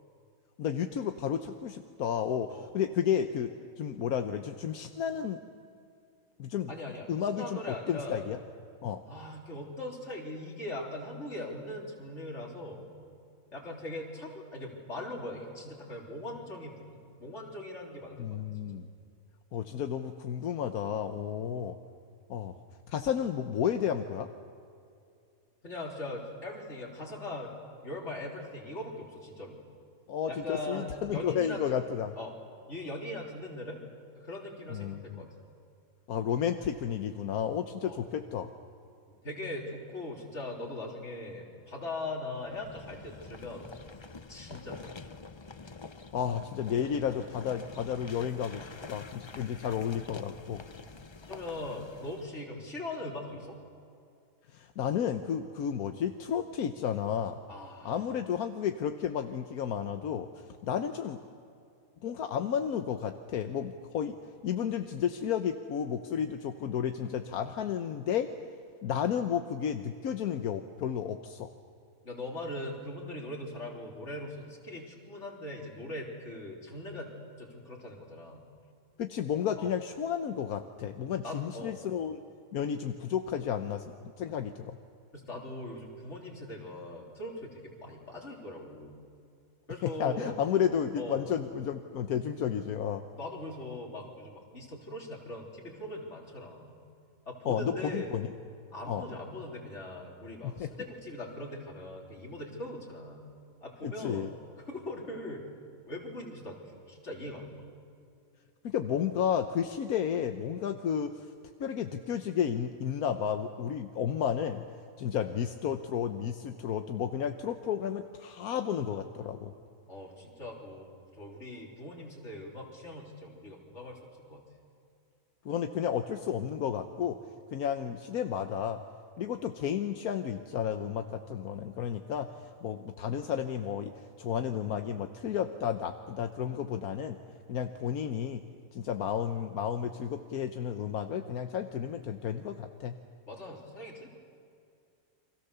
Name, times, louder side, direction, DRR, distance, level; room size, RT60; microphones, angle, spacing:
voice 1, 0.6-5.4 6.4-6.7 7.1-8.4 8.8-9.0 18.2-18.9 19.5-21.8 22.3-22.5 22.9-24.3 30.1-32.1 34.7-35.2 36.1-38.5 46.1-50.6 54.5-57.4 57.8-61.2 62.0-64.1 64.4-68.3 68.8-71.5 79.0-82.2 82.5-83.9 84.2-84.8 89.8-93.1 97.4-98.3 98.9-99.0 100.4-100.7 103.8-104.3 108.6-111.3 111.6-114.6 115.0-119.5 125.4-127.2 127.5-128.8 129.2-132.3 132.6-137.2 137.5-138.4 138.7-142.9, left 8 dB, 80° left, 7 dB, 1.4 m, -32 dB
voice 2, 6.7-8.3 9.1-12.9 13.5-18.4 25.6-27.5 27.8-29.6 30.3-31.6 32.1-32.3 32.7-33.8 34.1-35.3 37.8-38.0 39.2-43.7 44.3-45.0 49.4-49.5 51.3-53.6 57.5-58.0 72.0-77.1 77.4-78.4 79.6-79.7 81.2-81.8 85.1-89.0 89.7-90.4 91.0-91.2 93.2-96.8 97.3-98.1 98.7-103.2 103.6-104.3 104.6-105.5 105.9-106.6 106.9-107.6 119.9-120.9 121.2-124.4 143.3-144.1, left 1 dB, 50° left, -1 dB, 4.1 m, -40 dB
sound 1, 42.4-52.4, left 4 dB, 30° left, 0.5 m, -47 dB
30.0 x 24.5 x 6.9 m, 2.4 s
omnidirectional pair, 1.5 m